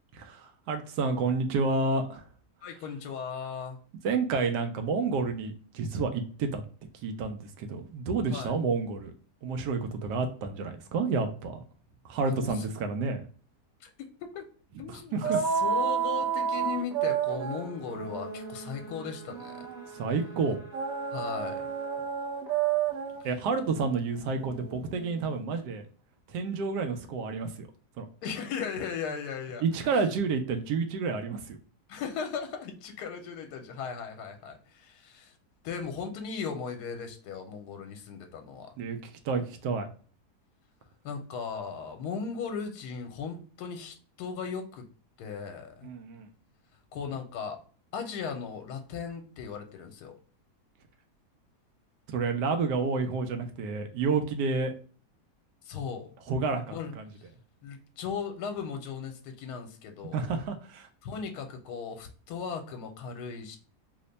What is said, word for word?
アルツさん、こんにちは。はい、こんにちは。前回なんかモンゴルに実は行ってたって聞いたんですけど、どうでしたはい。モンゴル？面白いこととかあったんじゃないですかやっぱ。ハルトさんですからね。なんか総合的に見て、こう、モンゴルは結構最高でしたね。最高。はえ、ハルトさんの言う最高って僕的に多分マジで天井ぐらいのスコアありますよ。その、い。いやいやいやいやいやいや。いちからじゅうで言ったらじゅういちぐらいありますよ。いちからじゅうでいたち。はいはいはいはい。でも本当にいい思い出でしたよ、モンゴルに住んでたのは。で、聞きたい聞きたい。なんか、モンゴル人本当に人がよくって、うんうん。こうなんか、アジアのラテンって言われてるんですよ。それラブが多い方じゃなくて、陽気でそ朗らかう。って感じで。情ラブも情熱的なんですけど、とにかくこう、フットワークも軽いし、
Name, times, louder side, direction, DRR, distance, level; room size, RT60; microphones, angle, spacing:
voice 1, 0.1-2.3 4.0-6.6 7.0-9.1 9.4-11.6 12.0-13.3 14.9-15.4 19.9-20.6 23.2-25.8 26.3-27.7 28.0-28.1 29.6-31.6 38.8-39.0 39.2-39.9 45.8-46.3 52.1-54.7 56.3-56.6 57.0-57.1 60.1-60.9, right 4 dB, 90° right, 6 dB, 1.2 m, -30 dB
voice 2, 2.6-3.8 8.3-8.5 12.3-12.6 13.8-14.4 14.8-19.7 21.1-21.7 23.1-23.3 28.2-29.9 31.9-35.3 35.6-38.8 41.0-44.9 45.2-45.9 46.9-47.6 47.9-50.2 55.6-56.1 56.7-57.3 57.6-60.3 61.0-63.6, left 6 dB, 80° left, 5 dB, 1.2 m, -37 dB
sound 1, 15.2-19.9 20.7-25.4, right 7 dB, 70° right, 0.9 m, -31 dB
sound 2, 17.2-22.1, right 4 dB, 5° right, 0.5 m, -49 dB
3.3 x 2.1 x 3.8 m, 0.41 s
omnidirectional pair, 1.7 m